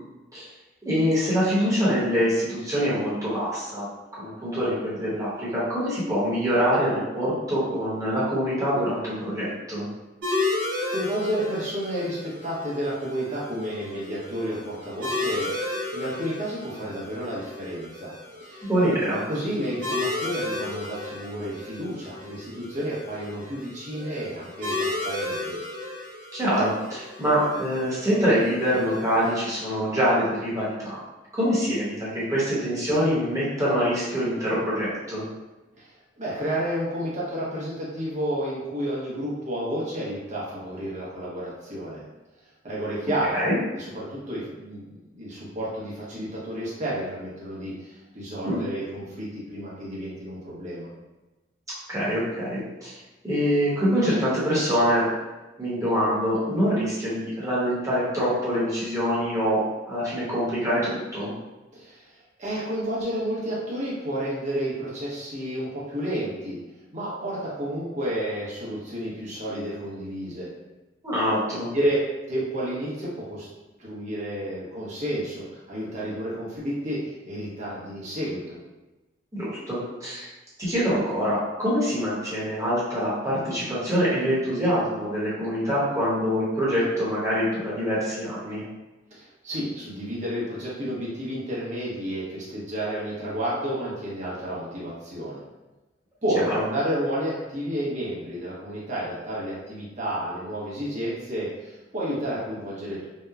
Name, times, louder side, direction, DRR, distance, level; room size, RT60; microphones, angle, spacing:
voice 1, 0.8-3.9 4.1-9.9 18.6-19.2 26.3-31.0 31.3-35.3 43.3-43.6 48.4-48.6 51.9-53.0 53.2-55.1 55.6-61.3 71.0-71.7 79.3-80.3 80.6-88.6 96.5-96.6, equal, 20° right, -9 dB, 1.0 m, -25 dB
sound 1, 10.2-29.4, left 2 dB, 85° right, 1.1 m, -33 dB
voice 2, 10.3-10.6 10.9-15.5 15.9-18.1 18.4-18.7 19.3-25.5 35.8-35.9 36.2-42.0 42.6-43.4 43.8-50.9 61.7-62.0 62.4-66.6 66.9-70.5 71.7-72.0 72.3-73.5 73.8-78.6 89.1-95.4 96.2-103.1, right 1 dB, 40° right, -7 dB, 0.8 m, -31 dB
2.8 x 2.1 x 2.3 m, 1.1 s
head